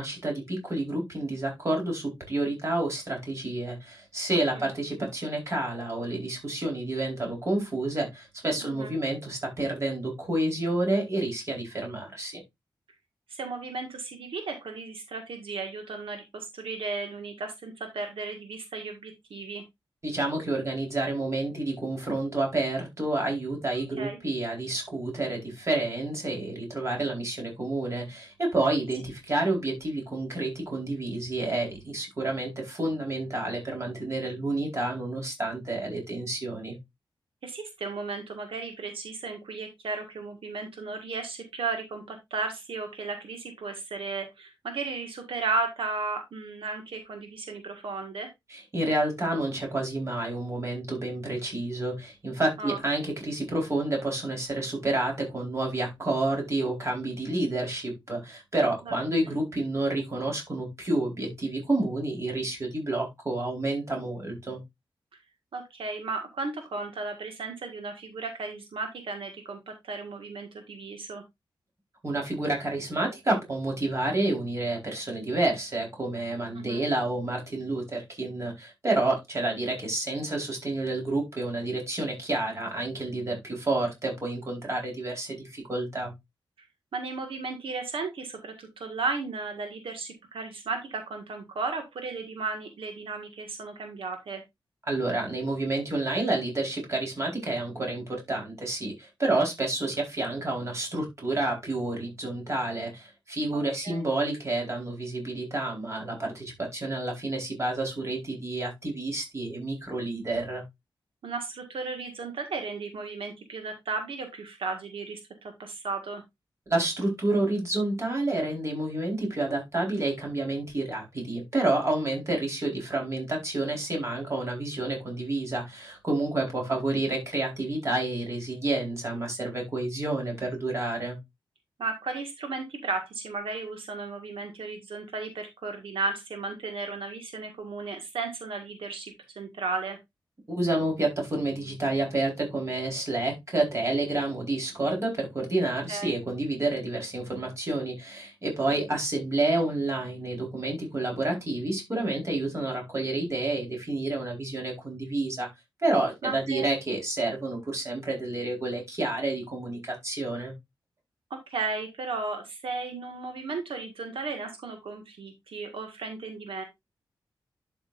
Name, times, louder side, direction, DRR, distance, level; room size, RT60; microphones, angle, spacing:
voice 1, 0.0-12.4 20.0-36.8 48.5-64.6 72.0-86.1 94.9-110.6 116.7-131.2 140.5-155.5 155.8-160.5, right 2 dB, 35° right, 0 dB, 4.3 m, -29 dB
voice 2, 8.6-8.9 13.3-19.6 24.0-24.2 37.4-48.3 52.6-52.8 58.9-59.0 59.2-59.3 65.5-71.2 76.6-76.8 86.9-94.4 103.8-104.0 111.2-116.2 131.8-140.0 145.9-146.1 148.7-148.8 156.2-156.7 161.3-166.6, right 3 dB, 85° right, 4 dB, 1.8 m, -35 dB
11.5 x 5.7 x 2.6 m, 0.19 s
wide cardioid pair, 140°, 9 cm